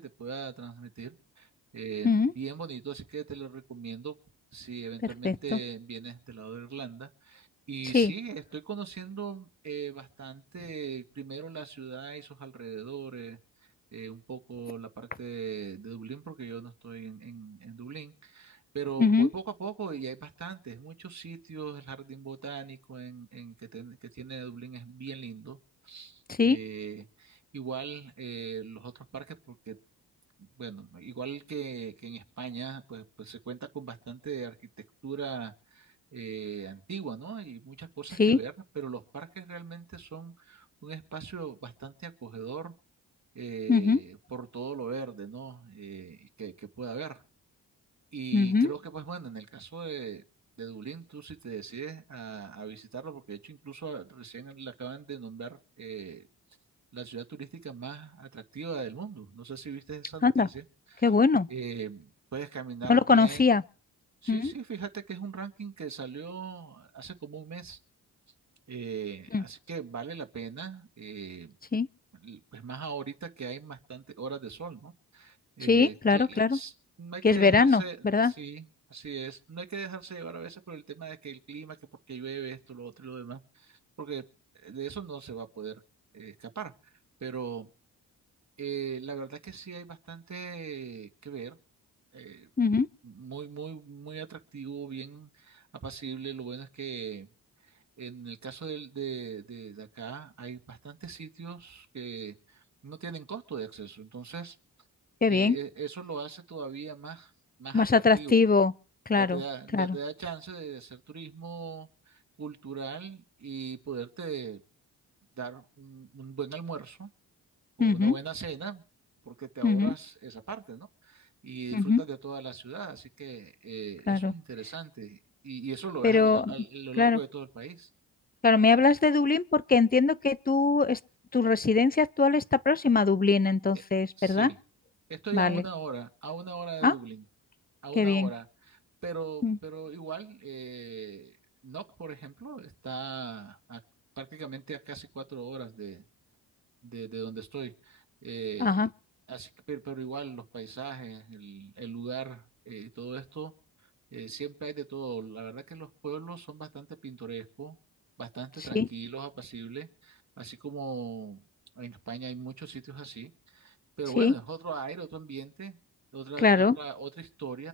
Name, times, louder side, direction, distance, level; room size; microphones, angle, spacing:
voice 1, 0.0-4.2 4.5-13.4 13.9-25.6 25.8-29.8 30.4-34.6 35.0-42.7 43.3-47.2 48.1-50.2 50.6-56.2 56.9-60.6 60.9-61.1 61.5-63.5 64.2-67.8 68.7-71.6 72.2-76.7 77.0-81.8 82.1-84.2 84.6-85.8 86.1-86.9 87.2-87.7 88.6-91.6 92.1-92.5 93.0-97.3 97.7-104.6 105.3-107.3 107.6-108.5 109.2-114.6 115.4-117.1 117.8-118.8 119.3-127.9 134.2-134.6 135.1-137.2 137.8-141.3 141.6-143.8 144.2-146.0 146.8-148.8 149.3-153.5 154.1-157.8 158.2-161.4 161.8-165.8 166.1-167.7, right 6 dB, 40° right, 2.2 m, -40 dB
voice 2, 5.2-5.6 7.9-8.1 19.0-19.3 26.3-26.6 38.2-38.4 43.7-44.0 48.3-48.7 60.2-60.5 61.0-61.5 62.9-63.6 64.3-64.5 69.3-69.4 71.7-71.9 75.7-76.6 77.2-78.3 92.6-92.9 105.2-105.6 107.7-108.7 109.1-109.4 109.7-110.0 117.8-118.2 119.6-119.9 121.7-122.0 124.1-124.3 126.0-126.4 127.0-127.2 128.4-131.0 131.3-134.5 135.3-135.6 136.8-136.9 138.0-138.3 139.4-139.6 148.6-148.9 158.7-158.9 164.2-164.3 166.4-166.8, left 4 dB, 20° left, 0.9 m, -23 dB
25.5 x 8.9 x 4.7 m
supercardioid pair, 45°, 41 cm